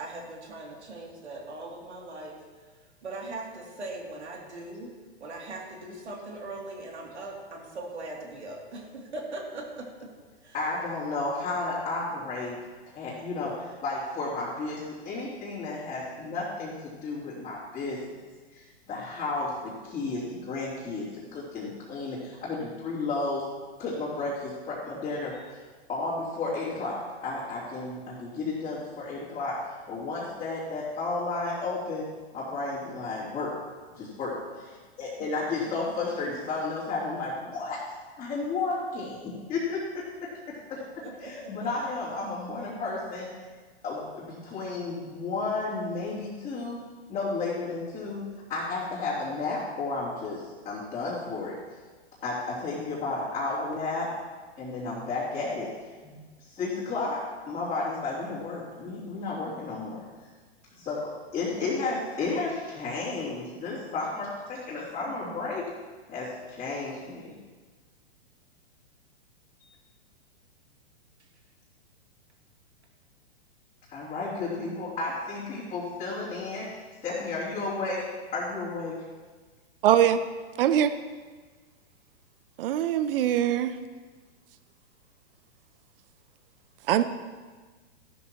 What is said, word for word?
I have been trying to change that all of my life. But I have to say, when I do, when I have to do something early and I'm up, I'm so glad to be up. I don't know how to operate, and you know, like for my business, anything that has nothing to do with my business, the house, the kids, the grandkids, the cooking and cleaning. I can do three loads, cook my breakfast, prep my dinner, all before eight o'clock. I, I can I can get it done before eight o'clock. But once that, that phone line open, my brain is like, work, just work. And, and I get so frustrated, something else happens, like, what? I'm working. But I am, I'm a morning person. Uh, between one, maybe two, no later than two, I have to have a nap or I'm just, I'm done for it. I, I take me about an hour nap and then I'm back at it. Six o'clock, my body's like, we don't work, we, we're not working no more. So it, it has it has changed. This summer, taking a summer break has changed me. All right, good people. I see people filling in. Stephanie, are you awake? Are you awake? Oh yeah, I'm here. I am here. I'm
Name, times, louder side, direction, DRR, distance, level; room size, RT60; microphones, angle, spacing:
voice 1, 0.0-2.4 3.0-4.9 5.2-10.1 10.4-10.6 35.6-36.3 41.0-41.7 61.5-62.0 64.7-65.5 78.4-78.5, right 2 dB, 85° right, -1 dB, 2.8 m, -40 dB
voice 2, 10.5-12.6 12.9-18.0 18.5-23.4 23.8-25.6 25.9-29.6 29.9-32.0 32.3-33.5 34.0-34.7 35.0-37.8 38.2-40.8 41.2-43.3 43.8-46.8 47.1-48.2 48.5-51.6 52.2-54.1 54.6-55.7 56.0-60.0 60.7-65.6 66.1-67.3 73.9-79.0, left 3 dB, 20° left, -10 dB, 3.1 m, -32 dB
voice 3, 79.8-80.2 80.6-80.9 82.6-83.8 86.9-87.0, right 10 dB, 55° right, 12 dB, 0.7 m, -22 dB
14.0 x 12.5 x 3.0 m, 1.4 s
hypercardioid pair, 130°, 33 cm